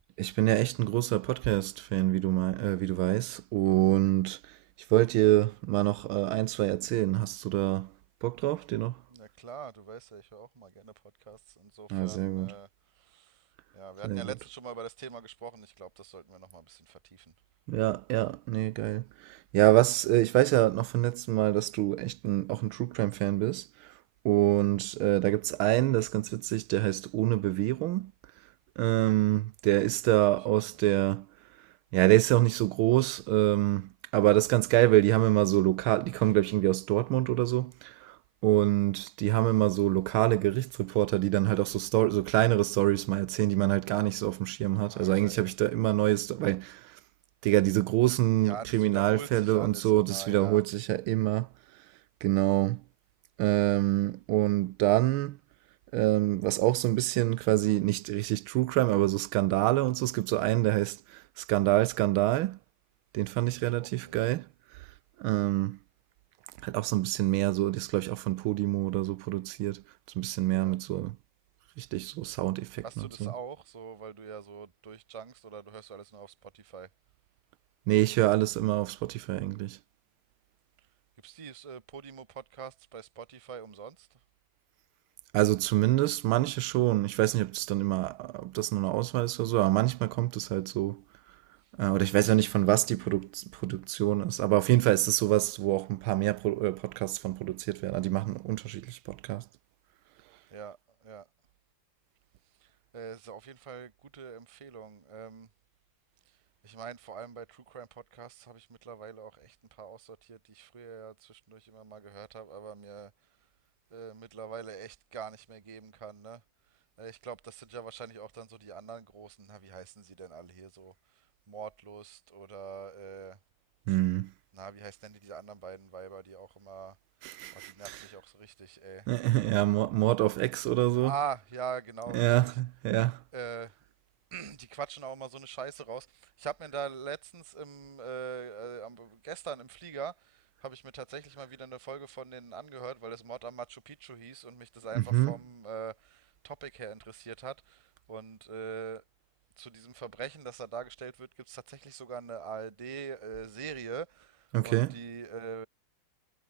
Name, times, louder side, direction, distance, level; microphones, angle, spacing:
voice 1, 0.2-4.4 4.9-7.9 8.2-8.9 11.9-12.6 14.0-14.3 17.7-23.7 24.2-28.1 28.8-31.3 31.9-38.2 38.4-46.8 47.4-51.5 52.2-52.8 53.4-55.4 55.9-62.6 63.1-64.5 65.2-65.8 66.6-69.8 70.2-71.2 71.8-73.3 77.9-79.8 85.3-91.0 91.8-99.4 123.9-124.3 127.2-128.1 129.1-131.1 132.1-133.2 144.9-145.4 154.5-154.9, right 16 dB, 90° right, 1.5 m, -26 dB
voice 2, 9.1-10.9 11.3-12.7 13.1-13.3 13.7-17.2 44.9-45.5 48.4-50.6 63.5-64.3 70.5-70.8 72.8-76.9 81.2-84.1 92.2-92.3 100.5-100.8 101.0-101.2 102.9-105.5 106.6-113.1 113.9-116.4 117.0-120.9 121.5-123.4 124.5-126.9 127.6-129.1 131.0-132.5 133.3-133.7 134.3-136.1 136.4-140.1 140.6-147.8 148.1-149.0 149.6-154.3 154.6-155.6, right 7 dB, 35° right, 0.5 m, -43 dB
omnidirectional pair, 2.2 m